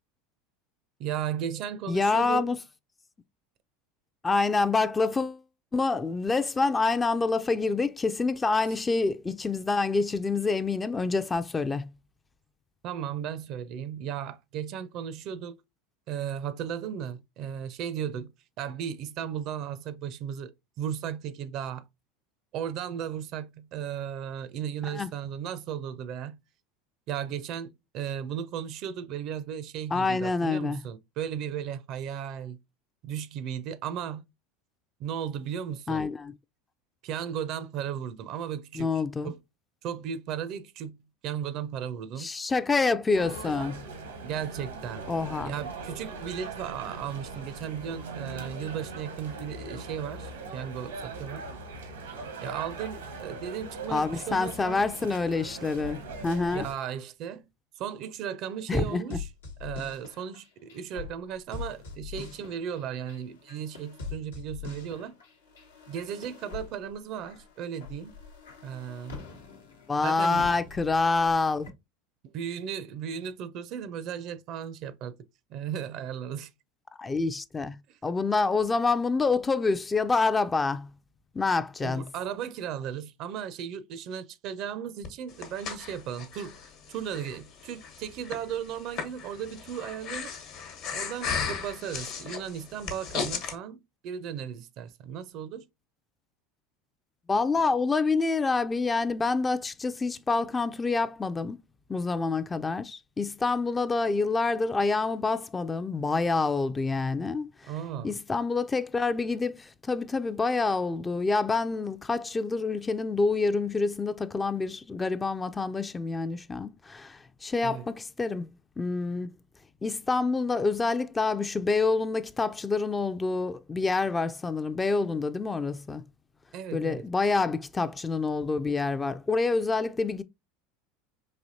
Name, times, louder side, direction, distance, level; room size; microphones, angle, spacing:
voice 1, 1.0-2.6 12.8-15.6 16.1-18.3 18.6-21.8 22.5-26.4 27.1-32.6 33.0-34.2 35.0-36.0 37.0-38.9 39.2-39.4 39.8-41.0 41.2-42.3 44.2-45.1 45.4-51.5 52.4-54.8 56.5-57.5 57.8-59.3 59.6-65.2 65.9-68.2 68.6-69.2 70.0-70.4 72.2-75.2 75.5-76.5 77.9-78.0 81.8-86.6 86.9-90.3 90.9-95.6 107.7-108.2 117.6-117.9 126.5-127.1, right 9 dB, 55° right, 0.4 m, -35 dB
voice 2, 1.9-2.6 4.2-5.4 5.7-11.9 24.9-25.1 29.9-30.8 35.9-36.3 38.7-39.3 42.2-43.8 45.1-45.5 53.9-56.7 58.7-59.2 69.9-71.7 77.0-77.8 78.0-80.9 81.3-82.0 97.3-101.6 101.9-107.7 108.0-118.5 118.8-119.3 119.8-126.0 126.7-130.2, left 3 dB, 20° left, 0.3 m, -27 dB
sound 1, 43.1-56.8, right 3 dB, 85° right, 0.9 m, -40 dB
sound 2, 58.9-71.7, left 5 dB, 85° left, 0.9 m, -43 dB
Breathing, 85.0-93.6, left 6 dB, 60° left, 1.1 m, -36 dB
4.1 x 2.8 x 2.6 m
hypercardioid pair, 85°, 0 cm